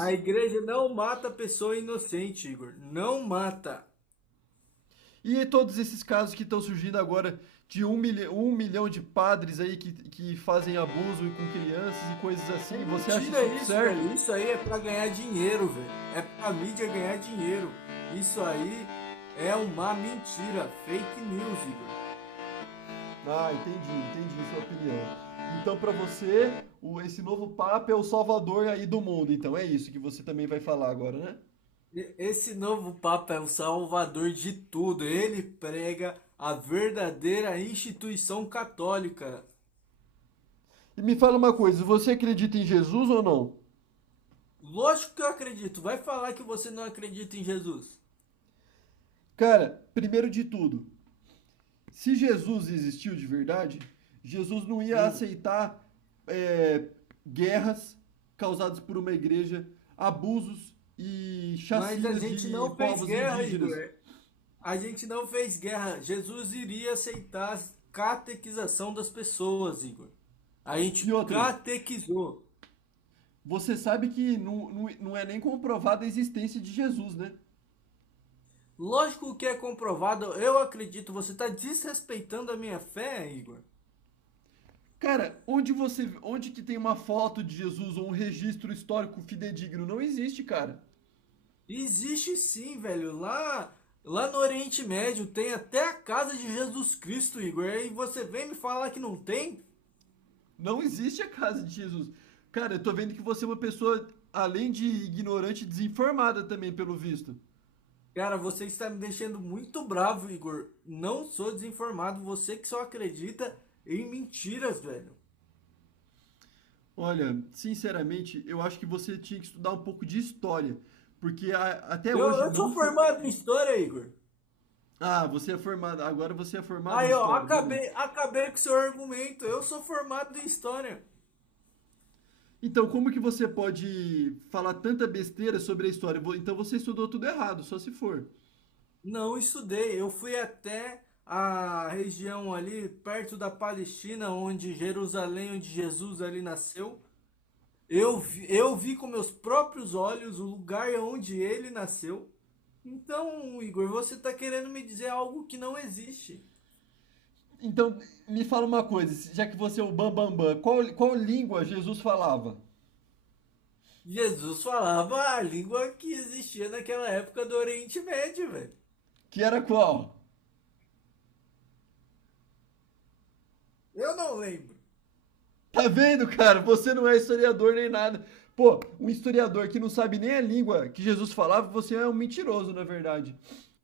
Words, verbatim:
A igreja não mata pessoa inocente, Igor. Não mata. E todos esses casos que estão surgindo agora de um, milha, um milhão de padres aí que, que fazem abuso com crianças e coisas assim, é você acha isso, isso certo? Velho. Isso aí é pra ganhar dinheiro, velho. É pra mídia ganhar dinheiro. Isso aí é uma mentira. Fake news, Igor. Ah, entendi, entendi sua opinião. Então, para você, o, esse novo Papa é o salvador aí do mundo. Então, é isso que você também vai falar agora, né? Esse novo Papa é o salvador de tudo. Ele prega a verdadeira instituição católica. E me fala uma coisa, você acredita em Jesus ou não? Lógico que eu acredito. Vai falar que você não acredita em Jesus. Cara, primeiro de tudo, se Jesus existiu de verdade, Jesus não ia Sim. aceitar é, guerras causadas por uma igreja, abusos e chacinas Mas a gente de não fez guerra, Igor. A gente não fez guerra. Jesus iria aceitar a catequização das pessoas, Igor. A gente catequizou. Você sabe que não, não, não é nem comprovada a existência de Jesus, né? Lógico que é comprovado. Eu acredito. Você está desrespeitando a minha fé, Igor. Cara, onde você, onde que tem uma foto de Jesus ou um registro histórico fidedigno? Não existe, cara. Existe sim, velho. Lá, lá no Oriente Médio tem até a casa de Jesus Cristo, Igor. E você vem me falar que não tem? Não existe a casa de Jesus. Cara, eu tô vendo que você é uma pessoa, além de ignorante, desinformada também, pelo visto. Cara, você está me deixando muito bravo, Igor. Não sou desinformado. Você que só acredita em mentiras, velho. Olha, sinceramente, eu acho que você tinha que estudar um pouco de história. Porque a, até eu, hoje... Eu sou formado foi... em história, Igor. Ah, você é formado. Agora você é formado Aí, em história. Aí, ó, acabei, acabei com o seu argumento. Eu sou formado em história. Então, como que você pode falar tanta besteira sobre a história? Então você estudou tudo errado, só se for. Não estudei. Eu fui até a região ali, perto da Palestina, onde Jerusalém, onde Jesus ali nasceu. Eu vi, eu vi com meus próprios olhos o lugar onde ele nasceu. Então, Igor, você está querendo me dizer algo que não existe. Então, me fala uma coisa, já que você é o Bambambam, bam, bam, qual, qual língua Jesus falava? Jesus falava a língua que existia naquela época do Oriente Médio, velho. Que era qual? Eu não lembro. Tá vendo, cara? Você não é historiador nem nada. Pô, um historiador que não sabe nem a língua que Jesus falava, você é um mentiroso, na verdade.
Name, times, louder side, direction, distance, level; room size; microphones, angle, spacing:
voice 1, 0.0-3.8 12.7-17.8 18.1-18.9 19.3-21.9 31.9-39.4 44.6-47.9 54.9-55.1 61.7-63.9 64.6-67.7 67.9-70.1 70.7-72.4 78.8-83.6 91.7-93.7 94.0-99.6 108.2-113.6 113.9-115.1 122.1-124.1 126.9-131.0 139.0-141.0 141.3-147.0 147.9-152.2 152.8-156.4 164.0-168.7 173.9-174.8, left 2 dB, ahead, 0.5 m, -31 dB
voice 2, 5.2-7.4 7.7-13.4 13.7-13.9 23.2-25.1 25.5-31.4 41.0-43.5 49.4-50.9 52.0-53.9 54.2-55.8 56.3-56.9 57.3-57.9 58.4-59.7 60.0-60.6 61.0-63.7 71.0-71.5 73.4-77.4 85.0-90.8 100.6-102.1 102.5-104.1 104.3-107.3 117.0-120.8 121.2-122.9 125.0-127.7 132.6-138.3 157.6-162.6 169.3-170.1 175.7-183.6, right 10 dB, 75° right, 1.2 m, -28 dB
sound 1, 10.6-26.6, left 7 dB, 85° left, 1.4 m, -40 dB
8.5 x 5.7 x 5.8 m
omnidirectional pair, 1.6 m